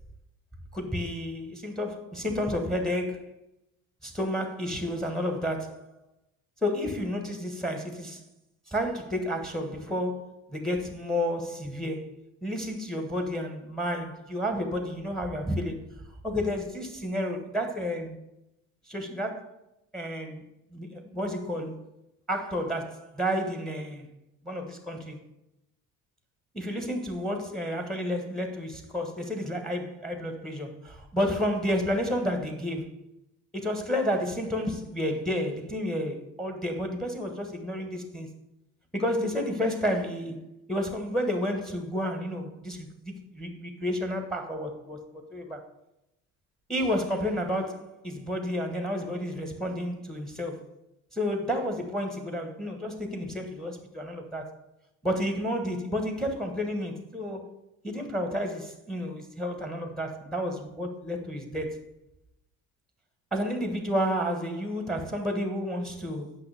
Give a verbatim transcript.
Could be symptoms symptoms of headache, stomach issues, and all of that. So if you notice these signs, it is time to take action before they get more severe. Listen to your body and mind. You have a body, you know how you are feeling. Okay, there's this scenario that uh, social that um, what's it called actor that died in uh, one of this country. If you listen to what uh, actually led, led to his cause, they said it's like high, high blood pressure. But from the explanation that they gave, it was clear that the symptoms were there, the things were all there, but the person was just ignoring these things. Because they said the first time he, he was com- when they went to go and, you know, this re- re- recreational park or what, what, whatever, he was complaining about his body and then how his body is responding to himself. So that was the point he could have, you know, just taken himself to the hospital and all of that. But he ignored it. But he kept complaining it. So he didn't prioritize his, you know, his health and all of that. That was what led to his death. As an individual, as a youth, as somebody who wants to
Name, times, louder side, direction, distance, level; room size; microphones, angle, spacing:
voice 1, 0.7-3.3 4.0-5.9 6.6-8.2 8.7-12.1 12.4-15.8 16.2-18.2 18.9-19.5 19.9-20.4 20.7-21.8 22.3-24.1 24.4-25.2 26.5-33.1 33.5-38.3 38.9-45.6 46.7-50.6 51.1-54.5 55.0-57.5 57.8-61.8 63.3-66.4, equal, ahead, 1.3 m, -31 dB
8.6 x 5.9 x 3.4 m
hypercardioid pair, 55°, 45 cm